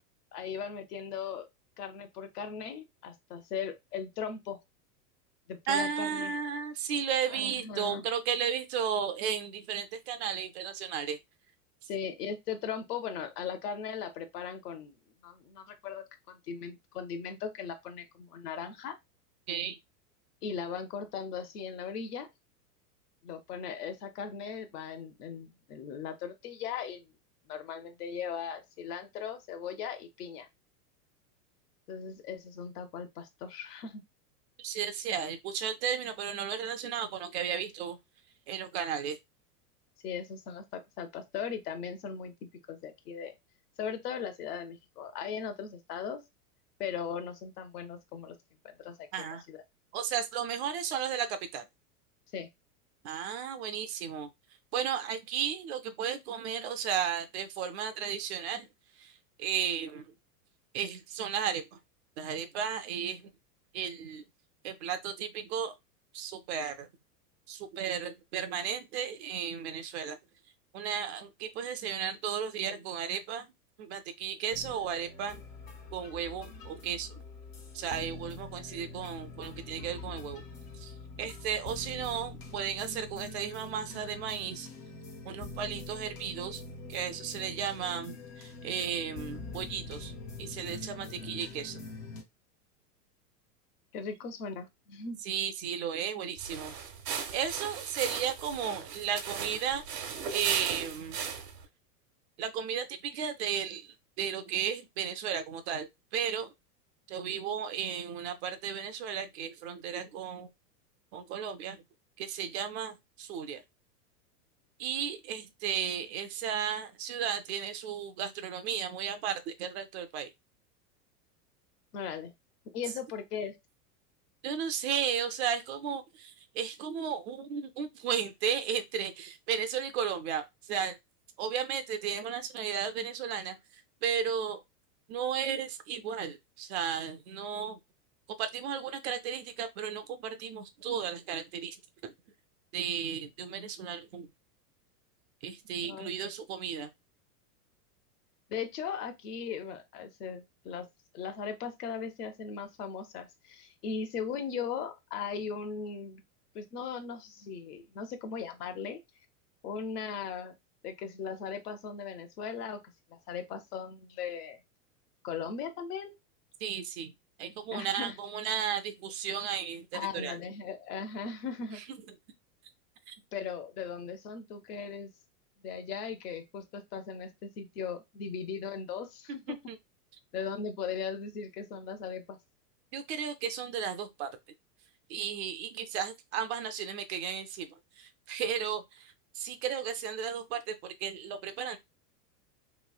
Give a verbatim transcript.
ahí van metiendo carne por carne hasta hacer el trompo de pura ah, carne. Sí, lo he visto. Ajá. Creo que lo he visto en diferentes canales internacionales. Sí, y este trompo, bueno, a la carne la preparan con, no, no recuerdo qué condimento, condimento que la pone como naranja. Okay. Y la van cortando así en la orilla. Lo pone, esa carne va en, en, en la tortilla y normalmente lleva cilantro, cebolla y piña. Entonces ese es un taco al pastor. Sí, decía, escuché el término, pero no lo he relacionado con lo que había visto en los canales. Sí, esos son los tacos al pastor y también son muy típicos de aquí, de sobre todo en la Ciudad de México. Hay en otros estados, pero no son tan buenos como los que encuentras aquí ah, en la ciudad. O sea, los mejores son los de la capital. Sí. Ah, buenísimo. Bueno, aquí lo que puedes comer, o sea, de forma tradicional, eh, es, son las arepas. Las arepas es el, el plato típico súper, súper permanente en Venezuela. Una, aquí puedes desayunar todos los días con arepa, mantequilla y queso o arepa con huevo o queso. O sea, ahí volvemos a coincidir con, con lo que tiene que ver con el huevo. Este, o si no, pueden hacer con esta misma masa de maíz unos palitos hervidos, que a eso se le llama eh, bollitos, y se le echa mantequilla y queso. Qué rico suena. Sí, sí, lo es, buenísimo. Eso sería como la comida, eh, la comida típica de, de lo que es Venezuela como tal. Pero yo vivo en una parte de Venezuela que es frontera con con Colombia, que se llama Zulia. Y este, esa ciudad tiene su gastronomía muy aparte que el resto del país. Órale. ¿Y eso por qué es? Yo no sé, o sea, es como, es como un, un puente entre Venezuela y Colombia. O sea, obviamente tienen una nacionalidad venezolana, pero no es igual. O sea, no... Compartimos algunas características, pero no compartimos todas las características de, de un venezolano, este, incluido en su comida. De hecho, aquí se, las, las arepas cada vez se hacen más famosas. Y según yo, hay un, pues no, no sé si, no sé cómo llamarle, una de que si las arepas son de Venezuela o que si las arepas son de Colombia también. Sí, sí. Hay como una, como una discusión ahí territorial. Ajá. Pero, ¿de dónde son? Tú que eres de allá y que justo estás en este sitio dividido en dos. ¿De dónde podrías decir que son las arepas? Yo creo que son de las dos partes. Y, y quizás ambas naciones me caigan encima. Pero sí creo que sean de las dos partes porque lo preparan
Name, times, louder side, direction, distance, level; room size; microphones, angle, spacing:
voice 1, 0.3-1.5 1.8-4.6 5.5-6.3 7.3-8.0 11.9-14.9 15.2-19.0 20.4-22.3 23.2-27.1 27.5-30.5 31.9-34.0 40.0-42.3 42.7-43.3 43.8-46.2 46.8-48.4 48.6-49.6 52.3-52.5 93.9-95.2 121.9-122.3 122.6-123.5 145.9-146.3 148.5-150.9 151.1-156.2 156.5-159.0 159.6-160.6 160.8-162.8 163.1-164.6 165.2-166.2 167.7-168.1 169.9-171.8 173.3-175.1 175.6-179.6 180.3-182.4, left 6 dB, 75° left, 0.8 m, -38 dB
voice 2, 5.7-11.2 19.5-19.8 34.6-38.0 38.5-39.2 49.1-49.4 49.9-51.7 53.0-54.3 54.7-58.7 59.0-59.1 59.4-60.0 60.7-61.6 62.2-63.3 63.7-64.2 64.6-65.7 66.1-66.9 67.5-70.2 70.7-73.5 73.8-75.4 75.9-77.2 77.7-80.4 80.7-80.9 81.2-84.7 85.3-86.6 86.9-90.1 90.4-91.8 95.2-96.7 97.3-99.8 100.3-101.2 102.4-106.5 107.1-110.5 111.1-111.8 112.2-113.6 114.8-120.3 124.4-131.0 131.4-134.6 135.1-137.8 138.4-141.8 142.0-142.1 142.7-144.3 145.4-146.9 166.6-167.1 167.4-170.4 171.7-172.0 173.1-173.2 182.9-184.3 185.1-187.7 188.0-191.8, right 8 dB, 45° right, 0.5 m, -34 dB
sound 1, 74.5-92.2, left 3 dB, 25° left, 0.3 m, -45 dB
sound 2, 96.4-101.6, right 6 dB, 85° right, 1.0 m, -37 dB
3.1 x 2.6 x 2.2 m
supercardioid pair, 135°, 47 cm